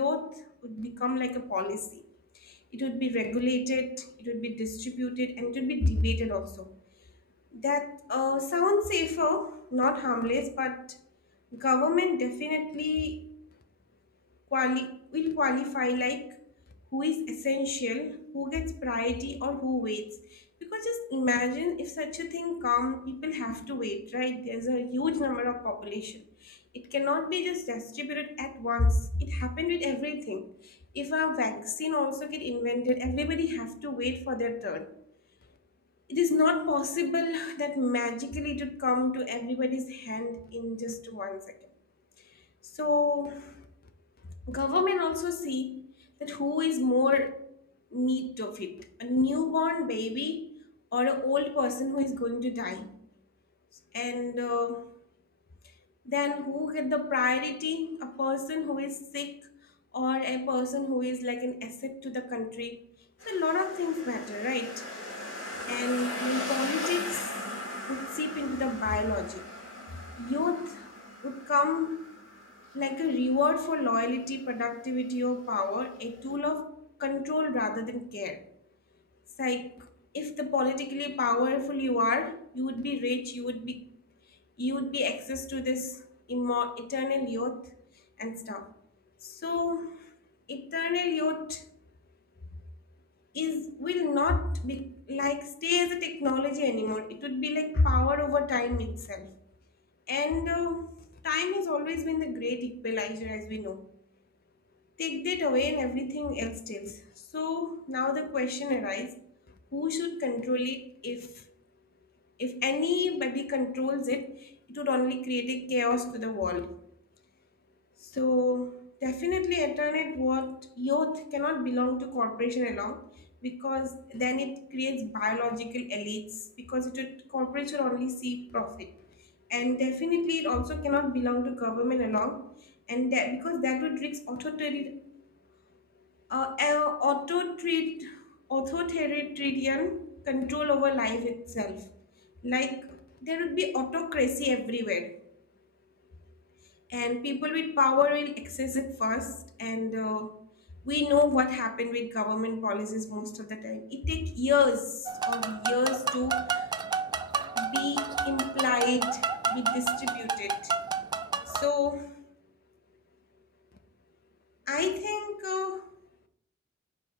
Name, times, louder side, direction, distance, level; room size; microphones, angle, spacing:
voice 1, 0.0-2.0 2.5-6.7 7.5-10.8 11.5-13.3 14.5-16.3 16.9-34.9 36.1-41.4 42.8-43.5 44.5-45.8 46.2-47.4 47.9-50.5 50.9-53.0 53.9-54.9 56.0-59.4 59.9-62.8 63.3-64.9 65.7-67.2 67.9-69.5 70.2-70.9 71.2-72.0 72.7-76.7 77.0-78.4 79.4-79.9 80.1-83.8 84.6-86.0 86.3-87.6 88.2-88.7 89.2-90.0 90.5-91.6 93.3-99.3 100.1-100.9 101.2-103.9 105.0-106.9 107.3-109.1 109.7-111.3 112.4-116.7 118.1-118.7 119.0-123.1 123.4-126.3 126.6-128.9 129.5-132.4 132.9-135.0 136.3-138.2 138.5-141.9 142.4-145.2 146.9-150.4 150.8-156.7 157.5-160.7 161.5-162.1 164.7-165.9, left 3 dB, 50° left, 0.7 m, -29 dB
sound 1, 63.2-76.3, left 1 dB, 75° left, 3.0 m, -40 dB
sound 2, 155.1-161.7, right 5 dB, 20° right, 0.3 m, -31 dB
9.9 x 3.7 x 4.4 m
head